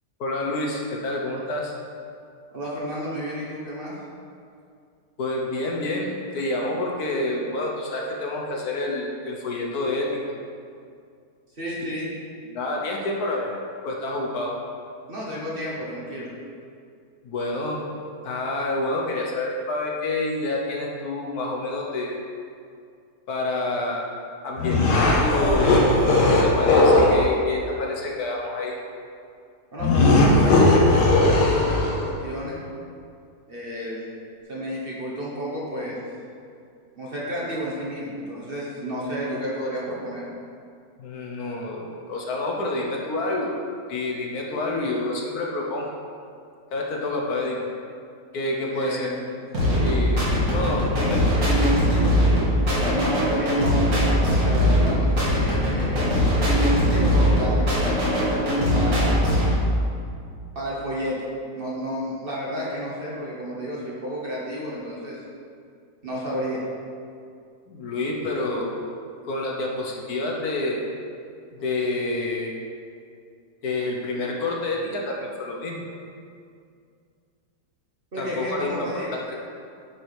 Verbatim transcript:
Hola Luis, ¿qué tal? ¿Cómo estás? Hola Fernando, muy bien, ¿y tú qué más? Pues bien, bien. Te llamo porque, bueno, tú sabes que tenemos que hacer el, el folleto de ética. Sí, sí. Nada, ¿tienes tiempo para ver? Pues estás ocupado. No, tengo tiempo, tranquilo. Bueno, ah, bueno, quería saber para ver qué idea tienes tú más o menos de para ambientarlo, qué te parece, qué, qué te parece que hagamos ahí. Bueno, Fernando, la verdad es que tengo bastantes cuestiones. Eh, Se me dificulta un poco, pues, como ser creativo en sí mismo. Entonces, no sé, ¿tú qué podrías proponer? No, o sea, no, pero dime tú algo. Di- dime tú algo, yo siempre propongo. Esta vez te toca para ver, dime. ¿Qué, qué puede ser? Eh, Y, bueno, dime tú. Mira, vamos a ver qué podemos hacer para crear eh, un proyecto gráfico para, para el folleto. No, no, la verdad es que no sé, porque como te digo, soy poco creativo, entonces no sabría. Luis, pero con las diapositivas de, de el primer corte de ética también fue lo mismo. Porque es Tampoco que, le como te digo, importaste.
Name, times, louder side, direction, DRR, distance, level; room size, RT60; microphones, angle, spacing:
voice 1, 0.2-1.7 5.2-10.1 12.4-13.5 13.8-14.5 17.2-17.8 18.2-22.1 23.3-24.1 24.4-25.7 26.0-28.7 41.0-43.5 43.9-45.9 46.7-47.6 48.3-49.1 49.8-51.3 67.7-68.7 69.2-70.8 71.5-72.5 73.6-75.8 78.2-78.9 79.3-79.4, left 2 dB, 65° left, -1 dB, 1.4 m, -28 dB
voice 2, 2.5-3.9 11.6-12.1 15.1-16.3 29.7-32.6 33.5-34.0 34.5-35.9 37.0-40.2 48.7-49.1 52.8-56.0 56.9-57.7 58.7-59.2 60.5-61.1 61.5-65.2 66.0-66.6 78.1-79.2, equal, 35° right, -5 dB, 1.4 m, -31 dB
sound 1, 24.6-27.2 29.8-32.1, left 2 dB, 85° left, 1.7 m, -18 dB
pbriddim mgreel, 49.5-59.6, equal, 60° right, 2.5 m, -21 dB
9.3 x 4.8 x 4.8 m, 2.3 s
omnidirectional pair, 1.8 m